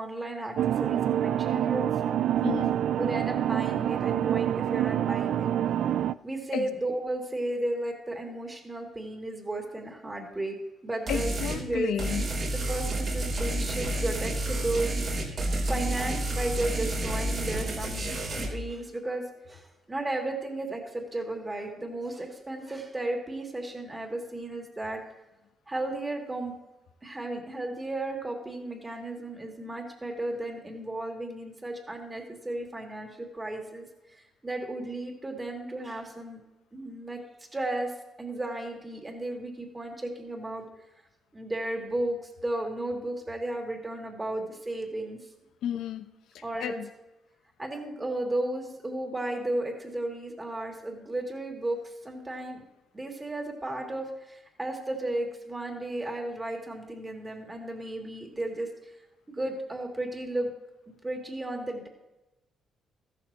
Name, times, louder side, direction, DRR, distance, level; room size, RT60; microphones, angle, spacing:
voice 1, 0.0-1.9 3.0-5.5 6.2-10.6 10.8-11.9 12.5-14.9 15.6-25.0 25.7-26.5 27.0-33.9 34.4-36.4 36.7-37.2 37.5-40.6 41.3-45.2 46.4-46.8 47.6-52.6 52.9-58.9 59.3-60.5 61.0-61.9, right 1 dB, 20° right, 1 dB, 2.6 m, -34 dB
sound 1, 0.6-6.1, right 10 dB, 70° right, 0.3 m, -26 dB
voice 2, 2.4-2.8 6.5-6.7 11.1-12.3 45.6-46.1 46.3-46.9, left 9 dB, 80° left, 10 dB, 0.8 m, -32 dB
sound 2, 11.1-11.6 12.0-18.5, right 1 dB, 55° right, 3.7 m, -30 dB
14.5 x 12.5 x 3.0 m, 0.98 s
cardioid pair, 90°, 0 cm